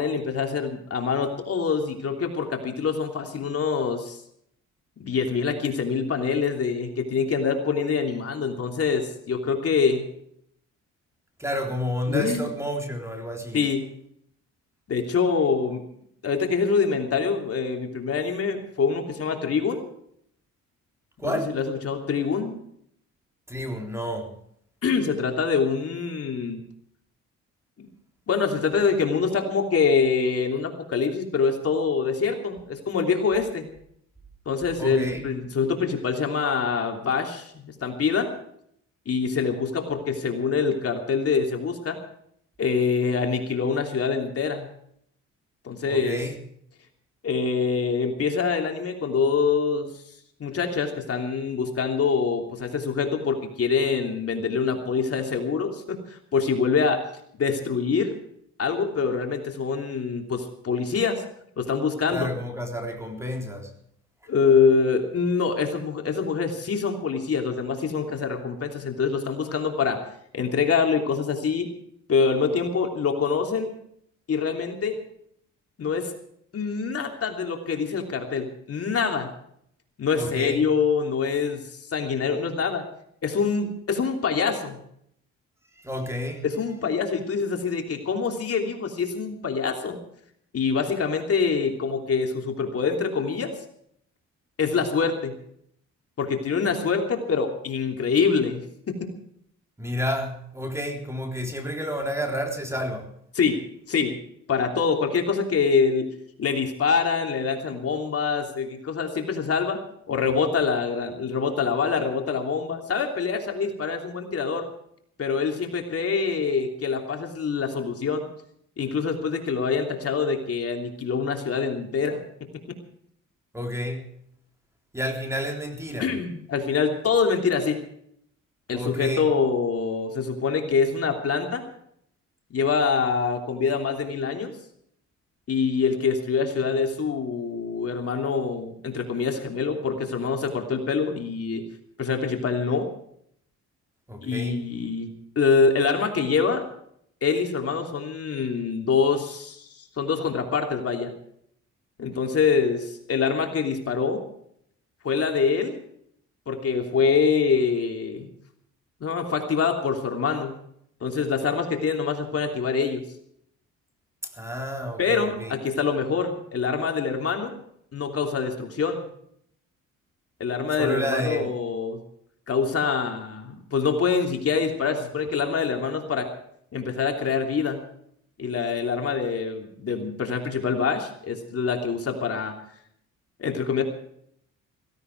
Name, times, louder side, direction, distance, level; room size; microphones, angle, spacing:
voice 1, 0.0-4.2 5.0-10.0 12.1-12.5 13.5-13.8 14.9-15.8 16.2-19.9 21.2-22.6 24.8-26.6 27.8-27.9 28.3-33.7 34.4-38.3 39.0-42.0 42.6-44.7 45.6-46.2 47.2-49.9 50.4-57.0 57.4-58.2 58.6-61.2 61.6-62.3 64.3-70.0 70.3-71.7 72.1-73.7 74.3-75.0 75.8-76.1 76.5-79.3 80.0-81.6 81.9-82.8 83.2-84.8 86.4-90.0 90.5-93.5 94.6-95.3 96.2-99.1 103.4-103.6 103.9-104.2 104.5-106.1 106.4-109.8 110.1-114.7 115.2-118.2 118.8-122.2 126.0-127.8 128.7-131.6 132.5-134.5 135.5-141.6 142.0-142.9 144.2-146.6 147.2-151.1 152.0-154.2 155.0-155.8 156.5-158.3 159.0-160.5 161.0-163.0 165.0-167.5 167.9-169.1 170.4-172.0 172.5-176.3 176.7-177.8 178.4-182.5 183.4-183.8, left 5 dB, 50° left, 3.2 m, -25 dB
voice 2, 11.4-13.7 21.2-21.6 23.5-24.3 34.8-35.2 45.9-46.4 62.1-63.7 80.1-80.7 85.8-86.5 99.8-103.1 123.5-124.1 124.9-126.1 128.7-129.3 144.1-144.6 164.2-165.6 170.7-171.6, equal, 10° right, 3.6 m, -30 dB
17.0 x 16.5 x 4.7 m
cardioid pair, 90°, 30 cm